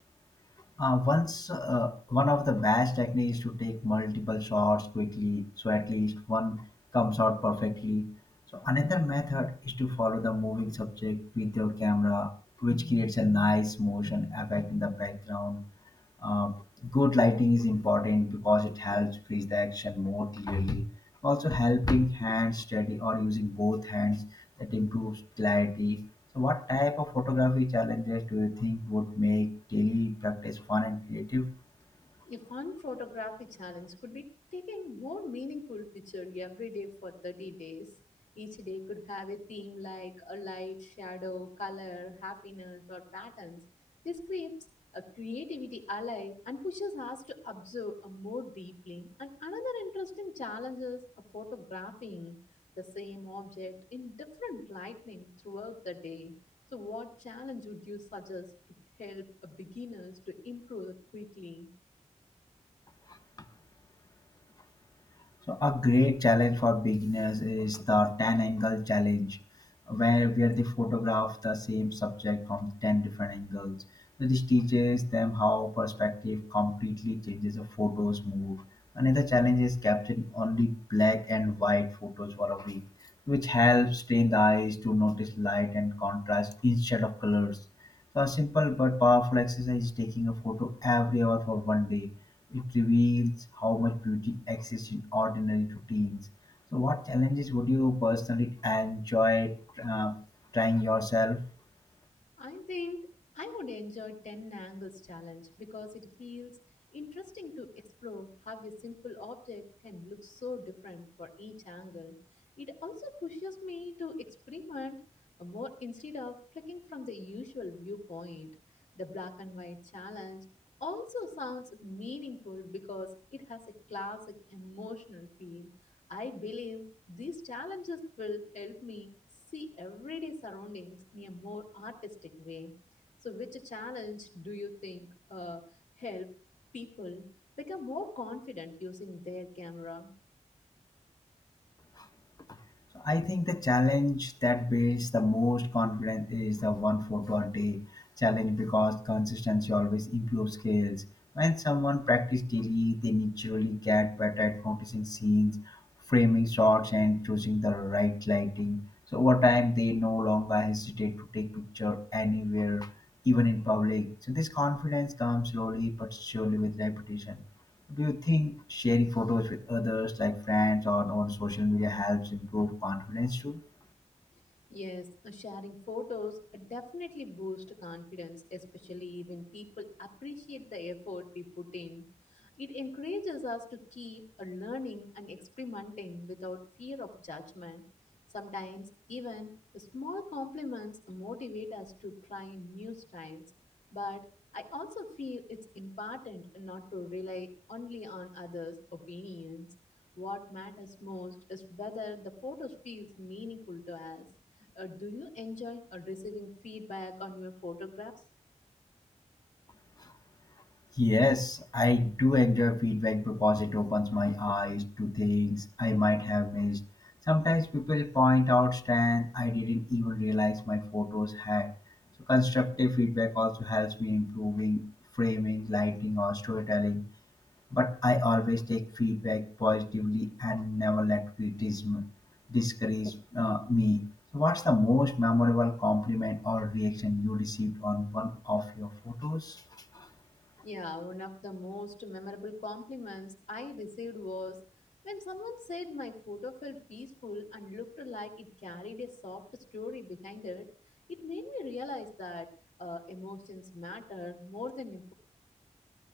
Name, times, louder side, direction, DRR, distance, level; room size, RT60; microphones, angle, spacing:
voice 1, 0.8-6.6 6.9-8.1 8.5-12.3 12.6-15.6 16.2-16.5 16.8-20.9 21.2-26.0 26.3-31.5 63.1-63.2 65.5-69.4 69.9-73.8 74.2-78.6 78.9-82.8 83.3-87.6 88.1-92.1 92.5-96.3 96.7-100.2 100.5-101.4 142.0-142.1 142.9-151.0 151.3-155.8 156.1-158.8 159.1-162.9 163.2-167.4 167.9-173.6 210.0-210.1 211.0-216.8 217.3-221.7 222.3-224.8 225.1-227.1 227.7-232.1 232.5-234.1 234.3-240.1, left 2 dB, 30° left, 8 dB, 1.1 m, -28 dB
voice 2, 32.3-34.3 34.5-37.9 38.4-43.6 44.0-44.5 44.9-51.0 51.3-52.4 52.8-56.3 56.7-58.5 59.0-61.7 102.4-103.1 103.3-106.6 106.9-107.7 108.0-112.2 112.6-115.0 115.4-118.5 119.0-120.4 120.8-125.7 126.1-129.1 129.5-132.7 133.2-135.6 136.0-136.3 136.7-137.3 137.6-140.1 174.7-182.0 182.3-187.8 188.3-193.4 193.9-194.3 194.5-199.7 200.2-204.2 204.7-208.1 240.6-244.6 245.0-250.7 251.1-252.5 252.8-255.1, left 3 dB, 85° left, 3 dB, 2.8 m, -41 dB
30.0 x 13.5 x 2.3 m, 0.34 s
wide cardioid pair, 95°, 12 cm